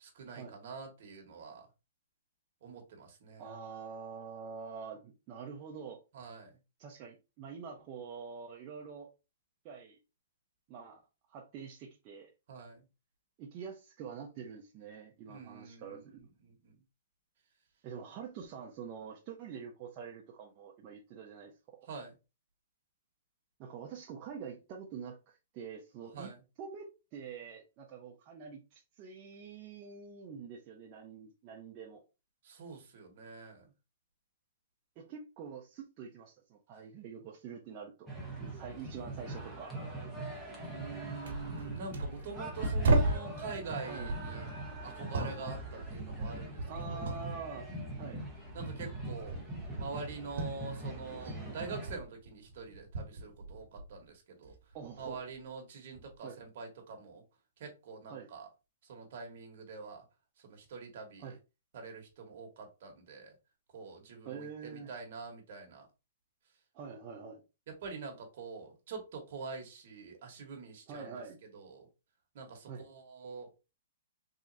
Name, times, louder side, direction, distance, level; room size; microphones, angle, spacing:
voice 1, 0.0-1.7 2.6-3.5 6.1-6.6 12.5-12.8 15.3-16.0 16.4-16.8 21.8-22.1 26.1-26.4 32.4-33.7 40.6-44.5 44.8-46.6 46.9-47.1 48.5-49.4 49.8-54.5 55.0-57.2 57.6-58.5 58.8-60.0 60.4-61.3 61.7-63.3 63.7-65.9 67.8-71.1 71.4-71.9 72.3-73.5, right 4 dB, 45° right, 1.2 m, -45 dB
voice 2, 3.4-6.0 6.8-9.1 9.6-10.0 10.7-11.0 11.3-12.3 13.4-16.3 17.8-21.9 23.6-26.3 26.6-32.0 35.0-38.1 38.4-39.8 43.9-44.1 46.6-47.7 48.0-48.2 54.7-55.2 56.2-56.4 58.1-58.3 61.2-61.4 64.2-64.9 66.7-67.4 70.9-71.4 72.7-72.8, right 6 dB, 25° right, 0.5 m, -46 dB
sound 1, 38.1-52.0, right 2 dB, ahead, 0.8 m, -42 dB
sound 2, 40.8-41.0 41.3-43.3 43.9-47.3 47.6-51.4 51.7-54.0 54.4-55.2 55.9-56.1, right 2 dB, 65° right, 1.1 m, -35 dB
3.7 x 3.0 x 2.6 m
hypercardioid pair, 175°, 0 cm